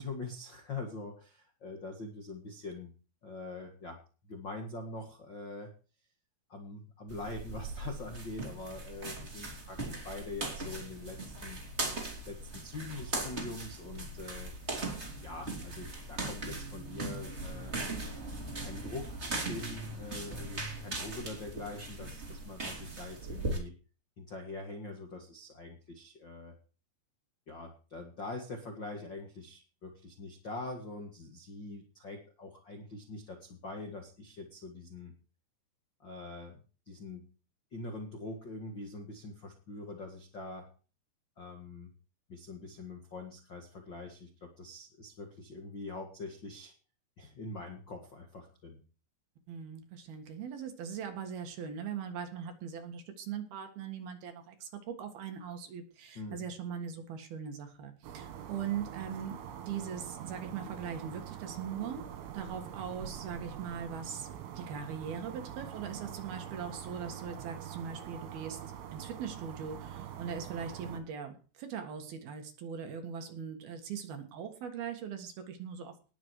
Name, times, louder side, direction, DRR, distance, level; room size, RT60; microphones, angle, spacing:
voice 1, 0.0-2.9 3.2-4.0 4.2-5.7 6.5-11.6 12.3-14.5 15.2-18.0 18.6-19.2 19.5-23.7 24.2-26.5 27.5-35.1 36.0-36.6 36.8-37.2 37.7-40.7 41.4-41.9 42.3-46.7 47.2-48.8 56.1-56.4, left 2 dB, 75° left, 3 dB, 1.0 m, -44 dB
flipflop footsteps, 7.1-23.6, right 2 dB, 15° right, 2.5 m, -39 dB
voice 2, 49.5-59.4 59.7-62.1 62.3-68.6 68.9-75.9, right 7 dB, 60° right, 5 dB, 3.2 m, -40 dB
sound 1, 58.0-71.0, right 10 dB, 85° right, 4.6 m, -44 dB
19.5 x 7.4 x 4.8 m, 0.36 s
omnidirectional pair, 5.6 m